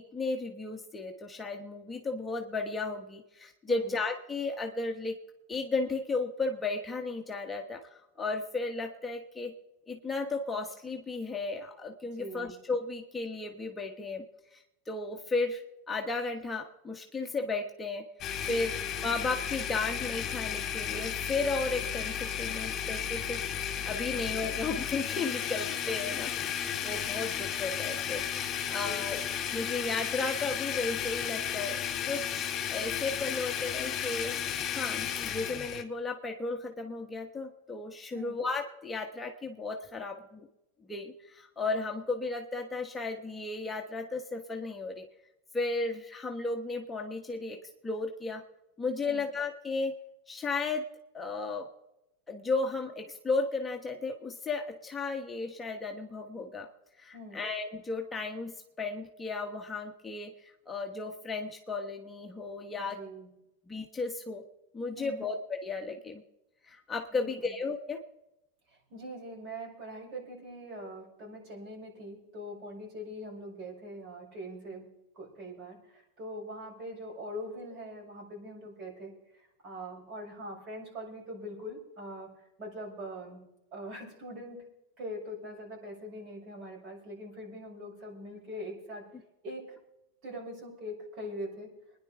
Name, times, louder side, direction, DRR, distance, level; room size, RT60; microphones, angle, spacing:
voice 1, 0.0-5.2 5.5-9.5 9.9-14.2 14.5-18.0 18.5-18.7 19.0-23.4 23.8-28.2 28.7-29.2 29.5-31.8 32.1-34.3 34.7-40.5 40.9-45.1 45.5-48.4 48.8-49.9 50.3-50.9 51.1-51.7 52.3-56.7 57.0-63.0 63.7-64.4 64.7-66.2 66.6-68.0, left 3 dB, 15° left, 2 dB, 1.2 m, -34 dB
voice 2, 12.2-12.6 18.4-18.6 24.1-24.6 28.7-29.2 38.1-38.4 49.0-49.3 57.1-57.4 62.7-63.3 65.0-65.3 67.1-67.5 68.7-74.9 75.1-82.3 82.6-83.4 83.7-84.6 85.0-89.1 89.4-89.8 90.2-91.7, equal, 45° right, -2 dB, 6.6 m, -43 dB
Domestic sounds home sounds, 18.2-35.8, left 9 dB, 30° left, 2.1 m, -34 dB
24.0 x 10.5 x 3.5 m, 0.89 s
supercardioid pair, 125°, 0 cm